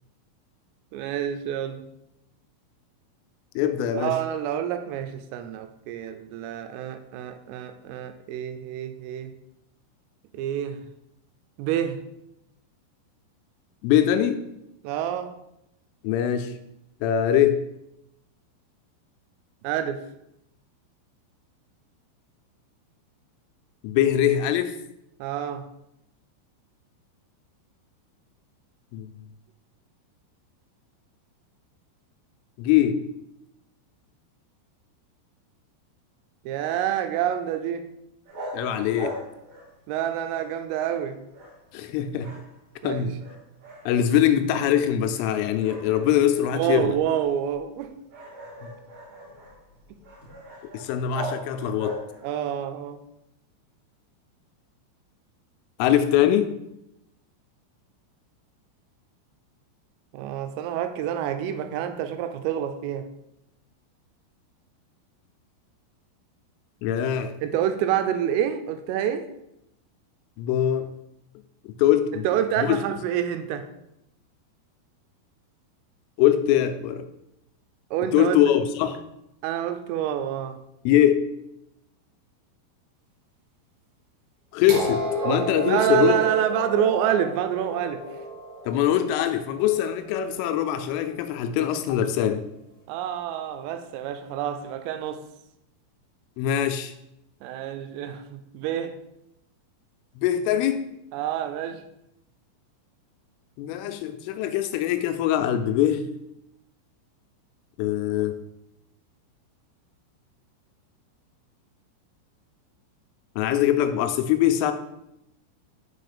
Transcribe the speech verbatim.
ماشي يلا. ابدأ يا باشا. اه لا اقول لك ماشي، استنى اوكي. لا آه آه آه آه. ايه ايه ايه ايه ب. ب تاني. اه. ماشي. آه ر. الف. ب ر ألف. اه. ج. يا جامدة دي. عيب عليك. لا لا لا جامدة أوي. كمل. السبيلنج بتاعها رخم بس ها- يعني ربنا يستر محدش واو يغلط. واو واو. استنى بقى عشان كده اتلخبطت. اه. ألف تاني. اه أصل انا مركز، انا هجيبك انا، انت شكلك هتغلط فيها. يا انت قلت بعد الايه، قلتها ايه؟ ب. انت قلت انت قلت اخر بص حرف بص ايه انت؟ قلت. او انت انت قلت واو قلت. صح؟ انا قلت واو اه. ي. خلصت، ما انت اللي لا هتخلص لا لا لا الربع. لا بعد الواو الف، بعد الواو الف. طب ما انا قلت الف، بص انا كده كده هلبس انا الربع عشان انا كده كده في الحالتين اصلا لابساني. اه بس يا باشا خلاص يبقى كده نص. ماشي. ماشي. ب. ب تاني. اه يا باشا. ماشي، انت شكلك يا اسطى جاي كده في وجع قلب. ب. آه. انا عايز اجيب لك اصل في ب سبع.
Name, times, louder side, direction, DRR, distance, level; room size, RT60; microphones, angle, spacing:
voice 1, 0.9-1.8 4.0-9.3 10.3-10.8 11.6-12.0 14.8-15.3 19.6-20.0 25.2-25.6 36.5-37.8 39.9-41.2 42.8-43.1 46.5-47.9 52.2-53.0 60.1-63.1 67.4-69.3 72.2-73.6 77.9-78.4 79.4-80.6 85.6-88.0 92.9-95.2 97.4-98.9 101.1-101.8, right 10 dB, 85° right, 8 dB, 3.2 m, -27 dB
voice 2, 3.6-4.2 13.8-14.4 16.0-16.5 17.0-17.6 23.8-24.8 28.9-29.1 32.6-33.0 38.5-39.2 41.7-42.3 42.8-43.2 43.9-47.0 50.7-52.0 55.8-56.5 66.8-67.3 70.4-70.9 71.8-72.3 72.6-72.8 76.2-77.1 78.1-79.0 80.9-81.3 84.5-86.2 88.7-92.5 96.4-96.9 100.2-100.8 103.6-106.1 107.8-108.4 113.4-114.7, left 10 dB, 85° left, 8 dB, 3.0 m, -22 dB
sound 1, 38.2-40.0 40.3-41.9 42.1-42.9 43.2-44.4 44.8-45.0 45.6-52.4, right 1 dB, 45° right, 2.5 m, -41 dB
sound 2, 84.7-90.6 91.7-91.8, right 2 dB, 60° right, 3.2 m, -32 dB
6.8 x 4.3 x 4.9 m, 0.83 s
omnidirectional pair, 5.9 m